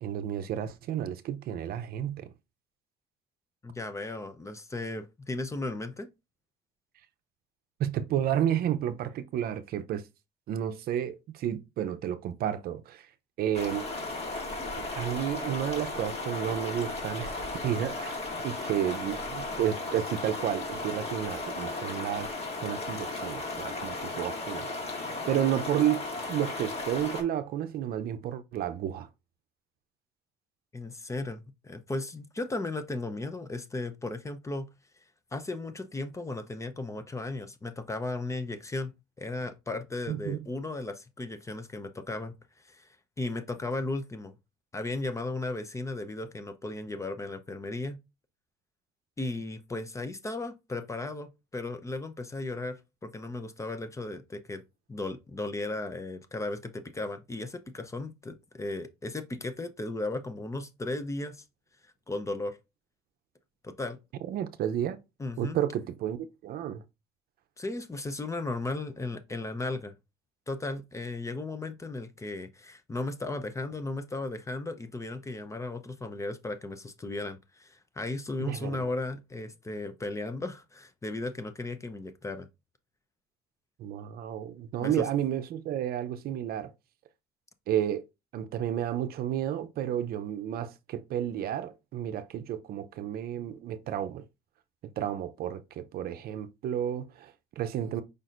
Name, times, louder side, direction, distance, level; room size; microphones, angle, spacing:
voice 1, 0.0-2.3 7.8-10.0 10.5-13.1 13.4-13.9 14.8-17.3 17.6-22.3 22.6-24.7 25.3-29.1 40.1-40.4 64.3-65.0 65.4-66.8 78.5-78.8 83.8-86.7 87.7-88.0 88.3-94.2 95.0-98.0, right 10 dB, 65° right, 0.6 m, -31 dB
voice 2, 3.6-6.1 30.7-34.7 35.3-38.9 39.2-42.3 42.6-42.9 43.2-44.3 44.7-48.0 49.2-54.6 54.9-61.4 62.1-62.6 63.6-64.0 65.2-65.6 67.6-69.9 70.5-82.5 84.8-85.1, left 2 dB, 15° left, 0.6 m, -35 dB
sound 1, 13.5-27.2, left 2 dB, 35° left, 1.8 m, -35 dB
5.1 x 4.1 x 2.5 m
cardioid pair, 110°, 17 cm